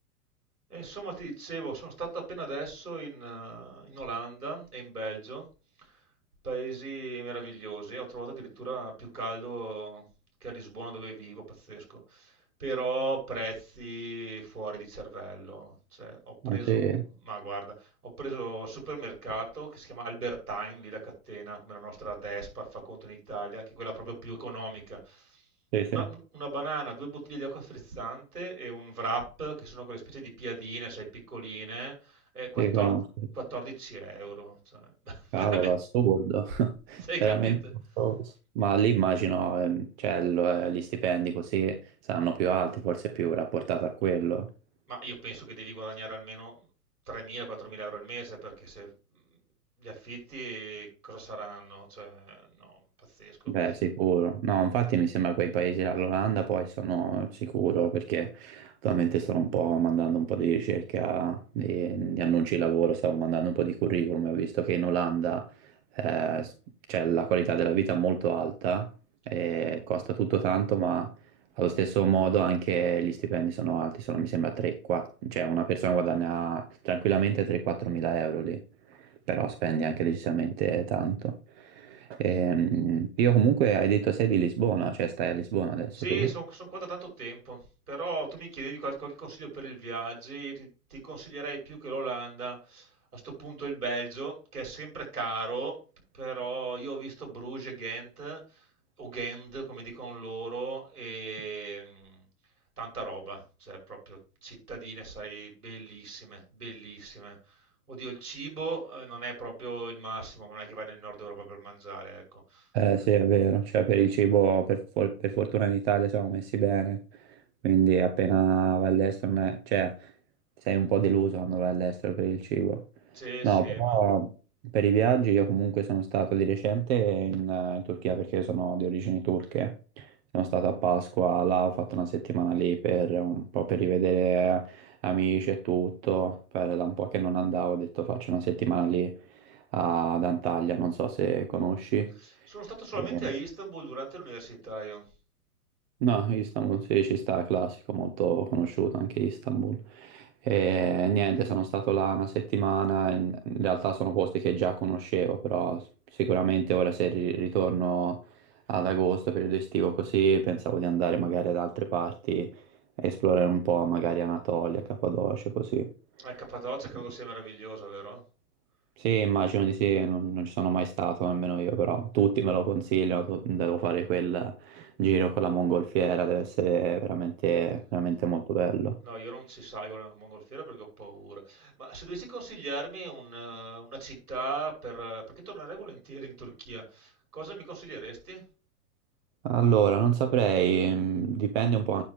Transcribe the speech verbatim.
E insomma, ti dicevo, sono stato appena adesso in, eh, in Olanda e in Belgio, paesi meravigliosi. Ho trovato addirittura più caldo che a Lisbona dove vivo, pazzesco. Però prezzi fuori di cervello. Cioè, ho preso, Sì. ma guarda, ho preso al supermercato che si chiama Albertine, lì la catena, come la nostra Despa fa conto in Italia, che è quella proprio più economica. Sì, sì. Una, una banana, due bottiglie di acqua frizzante e un wrap, che sono quelle specie di piadine, sai, piccoline, e Sì, quattordici, conosco. quattordici euro. Cioè, Cavolo, veramente, assurdo. sai, Veramente capito? costoso. Ma lì immagino, ehm, cioè, lo- eh, gli stipendi così saranno più alti, forse più rapportato a quello. Ma io penso che devi guadagnare almeno tremila-quattromila euro al mese perché se gli affitti cosa saranno? Cioè, no, pazzesco. Beh, sicuro. No, infatti mi sembra quei paesi all'Olanda poi sono sicuro perché attualmente sto un po' mandando un po' di ricerca di, di annunci di lavoro, stavo mandando un po' di curriculum e ho visto che in Olanda eh, c'è la qualità della vita molto alta e costa tutto tanto, ma allo stesso modo anche gli stipendi sono alti, sono mi sembra tre quattro, cioè una persona guadagna tranquillamente tre quattro mila euro lì, però spendi anche decisamente tanto. Ehm, io comunque hai detto sei di Lisbona, cioè stai a Lisbona adesso Sì, tu? sono qua da tanto tempo, però tu mi chiedi qualche, qualche consiglio per i viaggi, ti, ti consiglierei più che l'Olanda, a sto punto il Belgio, che è sempre caro, però io ho visto Bruges e Ghent, o Gent, come dicono loro, e mm, tanta roba, cioè proprio cittadine, sai, bellissime, bellissime. Oddio, il cibo eh, non è proprio il massimo, non è che vai nel nord Europa per mangiare, ecco. Eh sì, è vero, cioè per il cibo per, for- per fortuna in Italia siamo messi bene, quindi appena vai all'estero, non è- cioè sei un po' deluso quando vai all'estero per il cibo. Sì, No, sì, ma però per i viaggi io comunque sono stato di recente in, eh, in Turchia perché io sono di origini turche. Sono stato a Pasqua, là ho fatto una settimana lì per un po' per rivedere amici e tutto. Per- da un po' che non andavo, ho detto faccio una settimana lì ad Antalya, non so se conosci. sono stato solamente a Eh, Istanbul durante l'università io. No, Istanbul sì, ci sta, classico, molto conosciuto anche Istanbul. E niente, sono stato là una settimana, in, in realtà sono posti che già conoscevo, però sicuramente ora se ri- ritorno ad agosto, periodo estivo così, pensavo di andare magari ad altre parti, esplorare un po', magari Anatolia, Cappadocia, così. Il Cappadocia credo sia meraviglioso, vero? Sì, immagino di sì, non, non ci sono mai stato nemmeno io, però tutti me lo consigliano, tu- devo fare quel giro con la mongolfiera, deve essere veramente, veramente molto bello. No, io non ci salgo nella mongolfiera perché ho paura. Ma se dovessi consigliarmi una, una città per, perché tornerei volentieri in Turchia, cosa mi consiglieresti? Allora, non saprei, mm, dipende un po'.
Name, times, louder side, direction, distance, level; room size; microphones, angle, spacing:
voice 1, 0.7-5.5 5.8-6.0 6.4-10.1 10.4-16.9 17.3-25.5 25.9-32.9 33.3-35.7 37.1-37.5 44.9-46.6 47.1-48.9 49.8-53.5 85.9-95.8 96.1-98.7 99.0-102.2 102.8-112.7 123.1-124.0 142.2-145.0 166.2-168.2 179.0-188.4, right 3 dB, 75° right, 5.8 m, -38 dB
voice 2, 16.4-17.0 25.7-26.1 32.6-33.0 35.3-37.6 38.0-44.5 53.5-66.5 66.9-68.9 69.3-71.1 71.6-78.6 78.9-86.3 112.7-117.4 117.6-120.1 120.6-122.8 123.4-124.3 124.7-139.1 139.4-142.1 143.1-143.3 146.0-158.2 158.7-162.6 163.0-165.9 169.0-179.0 189.4-192.0, right 8 dB, 40° right, 1.0 m, -27 dB
9.2 x 7.2 x 3.5 m
figure-of-eight pair, 110°, 46 cm